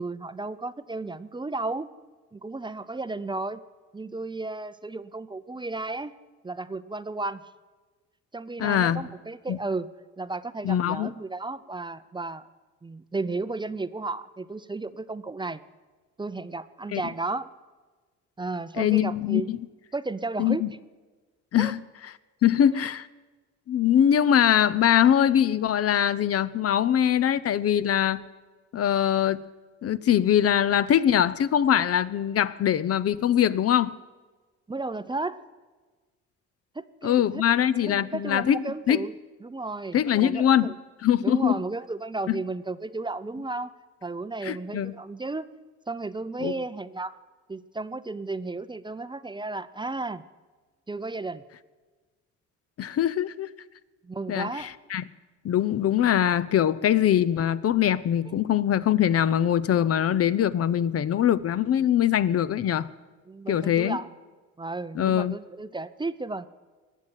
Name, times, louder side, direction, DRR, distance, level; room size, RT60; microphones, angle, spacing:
voice 1, 0.0-1.9 2.3-3.6 3.9-6.2 6.4-7.4 8.3-9.9 10.2-12.5 12.8-15.6 16.2-17.5 18.4-19.5 19.9-20.6 21.6-21.7 22.7-22.8 34.7-35.4 36.7-39.1 39.4-40.7 41.2-43.7 44.0-45.5 45.9-47.2 47.5-50.2 50.9-51.4 54.0-54.7 56.0-56.1 58.2-58.3 63.3-64.1 64.6-66.5, right 3 dB, 15° right, 13 dB, 0.5 m, -33 dB
voice 2, 8.6-9.0 9.5-9.6 10.6-11.1 16.9-17.0 18.8-19.6 20.4-20.7 21.5-21.8 22.4-23.1 23.7-28.2 28.7-29.4 29.8-33.9 37.0-38.6 38.9-39.0 39.9-40.7 41.0-41.6 42.3-42.4 44.4-45.0 46.4-46.5 52.8-53.5 54.3-55.0 55.4-62.9 63.5-64.0 64.9-65.3, left 10 dB, 50° left, 16 dB, 0.6 m, -22 dB
20.0 x 7.4 x 9.0 m, 1.3 s
cardioid pair, 90°, 30 cm